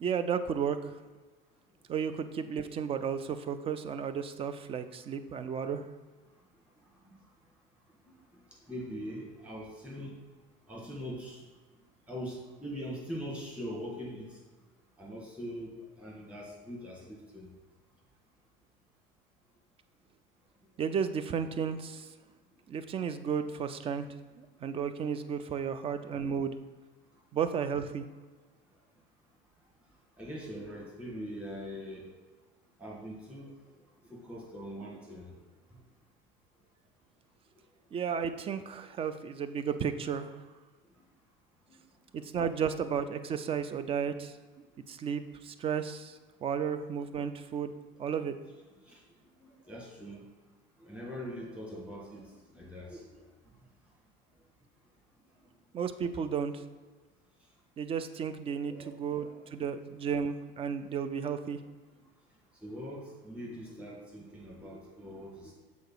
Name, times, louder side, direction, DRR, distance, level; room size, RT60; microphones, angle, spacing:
voice 1, 0.0-0.9 1.9-5.9 20.8-22.1 22.7-24.1 24.4-26.6 27.3-28.0 37.9-40.4 42.1-44.3 44.9-47.7 48.0-48.3 55.7-56.5 57.8-61.6, right 7 dB, 20° right, 10 dB, 0.3 m, -33 dB
voice 2, 8.7-10.1 10.7-11.4 12.1-14.4 15.0-15.7 16.0-17.5 30.2-32.0 32.8-33.4 34.1-35.3 48.8-49.0 49.4-50.2 50.8-53.3 58.6-59.5 61.5-61.6 61.9-62.0 62.6-65.5, equal, 5° right, -4 dB, 2.1 m, -42 dB
6.4 x 3.9 x 4.7 m, 1.3 s
figure-of-eight pair, 70°, 29 cm